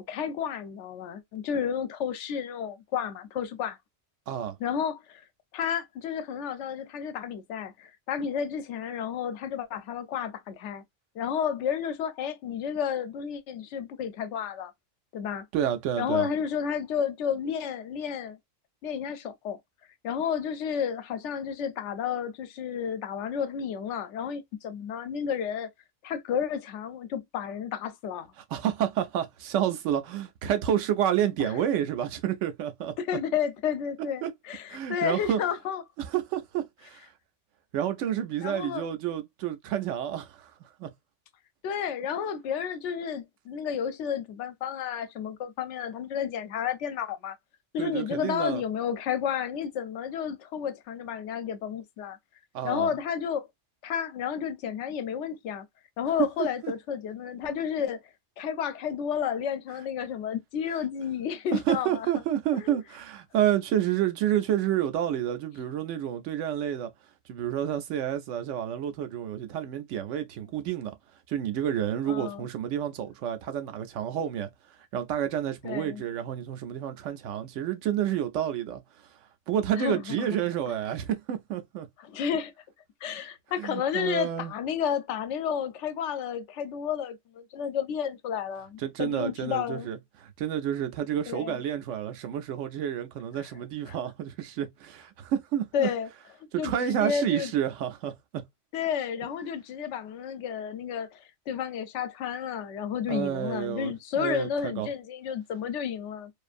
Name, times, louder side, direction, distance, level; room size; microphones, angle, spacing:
voice 1, 0.0-3.8 4.6-5.2 5.5-10.8 11.2-14.7 15.1-15.5 16.0-18.4 18.8-19.6 20.0-25.7 26.0-28.3 31.4-31.5 33.0-35.8 38.4-38.9 41.6-47.4 47.7-52.2 52.6-53.5 53.8-55.7 56.0-58.0 58.4-62.1 62.5-62.8 72.1-72.5 75.6-76.0 79.8-80.3 82.0-82.5 83.0-89.9 91.3-91.6 93.4-93.5 93.9-94.0 95.7-96.1 96.6-97.5 98.7-101.2 101.5-106.3, left 8 dB, 80° left, 0.9 m, -31 dB
voice 2, 15.5-16.3 28.5-32.9 34.2-34.3 34.7-35.4 36.0-37.1 37.7-40.9 47.8-48.6 52.5-53.0 56.4-56.7 61.5-66.9 67.3-71.0 71.3-74.5 74.9-78.8 79.5-81.9 83.6-84.5 88.8-95.9 96.5-98.4 103.1-104.9, right 10 dB, 85° right, 0.9 m, -29 dB
2.6 x 2.5 x 2.4 m
omnidirectional pair, 1.2 m